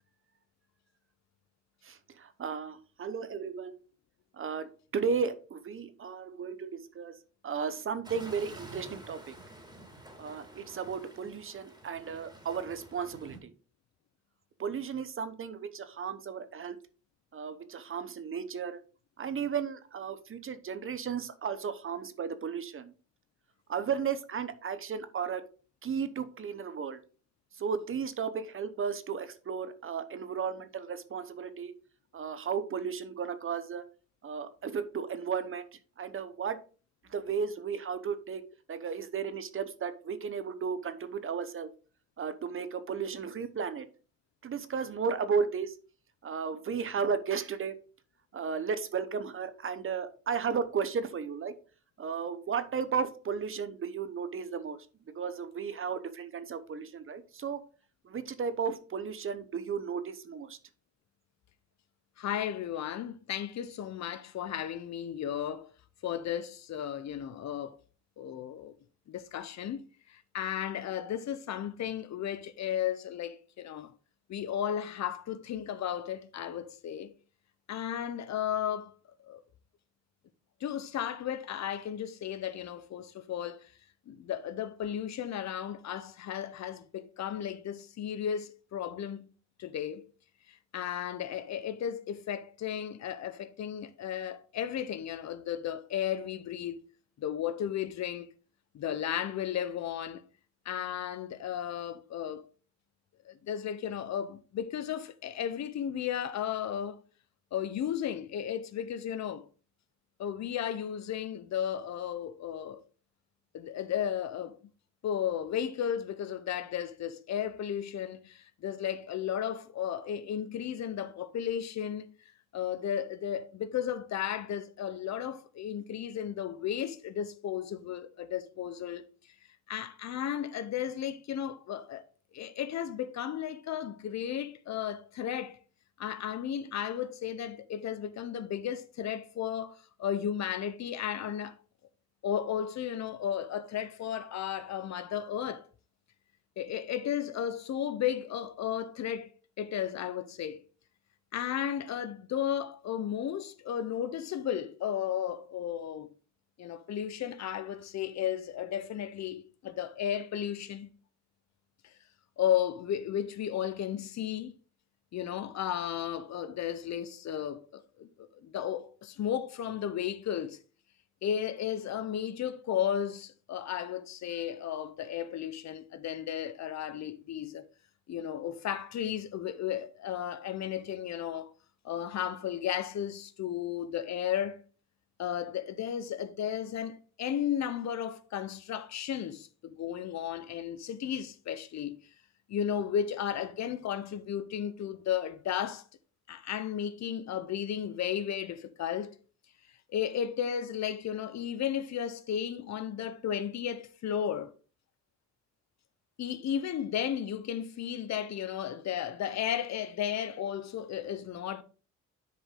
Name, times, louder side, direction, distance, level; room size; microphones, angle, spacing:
voice 1, 1.8-3.7 4.4-7.1 7.4-9.3 10.2-13.5 14.6-16.8 17.3-18.8 19.2-22.9 23.7-25.4 25.8-27.0 27.6-31.7 32.1-33.8 34.2-35.6 36.0-36.6 37.1-38.4 38.7-41.7 42.2-43.9 44.4-45.7 46.2-47.8 48.3-51.5 52.0-54.8 55.2-57.6 58.1-60.6, right 6 dB, 45° right, 1.0 m, -34 dB
sound 1, 8.0-13.4, right 1 dB, 15° right, 2.7 m, -50 dB
voice 2, 62.2-65.7 66.0-67.8 68.2-68.7 69.1-69.8 70.1-73.9 74.3-77.1 77.7-78.9 79.2-79.4 80.6-83.6 84.1-89.3 89.6-90.1 90.5-96.8 97.2-98.3 98.7-100.2 100.6-102.5 103.2-107.0 107.5-109.4 110.2-112.8 113.5-114.6 115.0-122.1 122.5-129.0 129.7-132.0 132.3-135.6 136.0-141.5 142.2-145.7 146.6-149.3 149.6-150.6 151.3-156.1 156.6-160.9 162.4-164.5 165.1-170.6 171.2-177.7 178.1-181.5 181.8-184.6 185.2-192.0 192.5-195.8 196.3-199.1 199.9-204.5 206.2-211.6, left 9 dB, 65° left, 0.9 m, -34 dB
9.4 x 5.1 x 3.8 m
cardioid pair, 90°, 30 cm